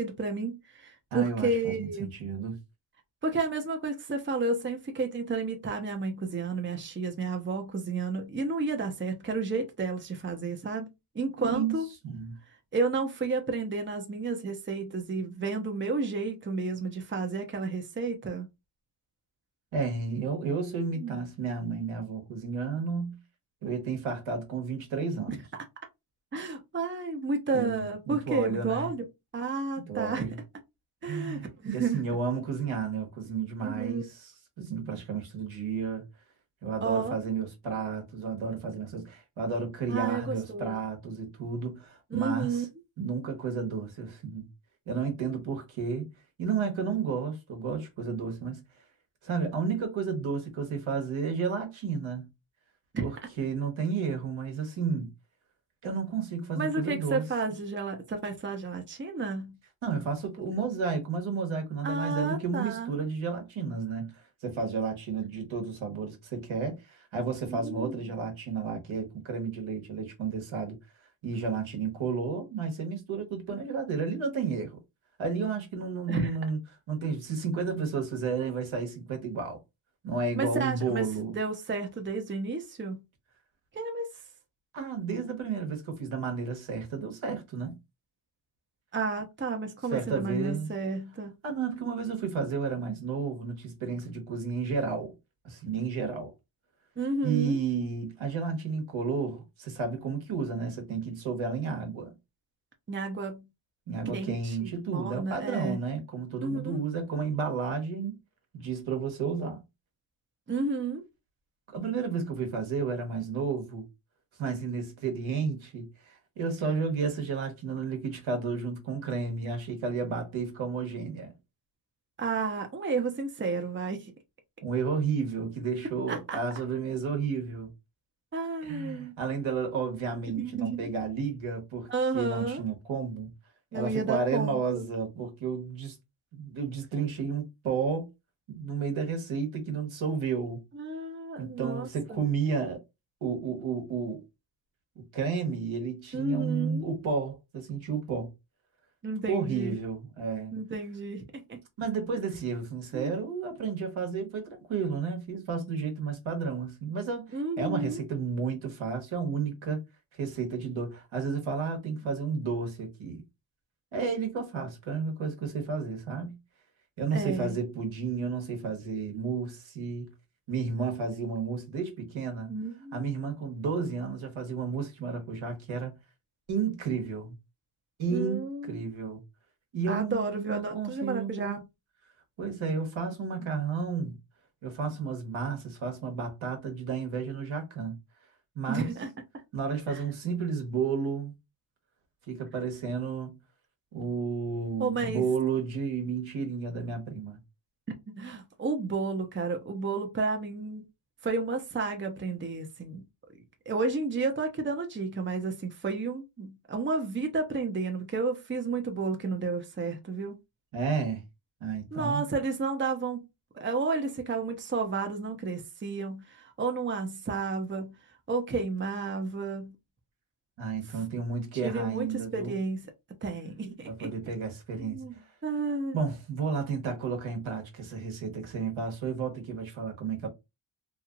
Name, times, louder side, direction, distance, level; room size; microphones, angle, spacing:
voice 1, 0.0-2.1 3.2-10.9 11.1-11.9 12.7-18.5 21.0-21.2 25.3-25.6 26.3-29.0 29.3-30.3 31.0-32.0 33.6-34.0 36.8-37.2 39.9-40.7 42.1-42.6 52.9-53.1 56.6-59.6 61.8-62.9 67.5-68.1 73.6-73.7 76.1-76.3 80.3-81.1 81.3-83.0 83.7-84.1 88.9-91.3 97.0-97.6 102.9-103.4 104.1-105.8 106.4-106.8 110.5-111.0 122.2-124.1 126.1-126.4 128.3-129.1 130.4-130.9 131.9-132.6 133.7-134.9 140.7-142.2 146.1-146.9 149.0-149.7 150.5-151.6 152.9-153.1 157.3-158.0 167.1-167.6 172.5-173.1 178.1-178.8 179.9-181.6 188.7-189.1 189.9-190.0 194.8-195.2 197.9-200.8 201.2-203.0 203.7-210.4 211.9-213.2 213.5-217.9 218.3-219.7 221.6-222.9 223.2-224.1 224.9-225.1 225.4-226.0, right 4 dB, 25° right, 0.7 m, -32 dB
voice 2, 1.1-2.6 11.4-11.8 12.0-12.4 19.7-23.2 23.6-25.3 27.5-28.9 29.8-30.4 31.0-36.0 36.6-42.7 43.0-44.5 44.9-46.1 46.4-48.6 49.2-52.3 53.0-53.1 53.4-55.1 55.8-57.2 59.8-70.8 71.2-74.7 75.2-76.6 76.9-79.6 80.0-81.3 84.7-87.8 89.9-90.7 91.4-95.1 95.4-96.3 97.2-102.1 103.9-108.2 108.5-109.6 111.7-113.9 114.4-121.3 124.6-127.7 128.6-133.3 133.7-136.0 136.3-138.1 138.5-140.6 141.4-142.8 143.2-144.2 145.0-148.3 149.3-150.5 151.8-159.8 160.2-163.2 163.9-166.4 167.0-170.1 170.5-172.5 172.9-176.0 176.5-177.4 178.0-179.2 179.7-181.6 182.4-184.2 184.6-188.0 188.5-188.9 189.5-191.3 192.3-193.4 193.9-197.4 210.7-211.2 211.6-212.2 220.6-222.5 223.9-225.0 225.9-230.3, right 5 dB, 70° right, 1.3 m, -32 dB
3.0 x 2.7 x 2.4 m
cardioid pair, 75°, 48 cm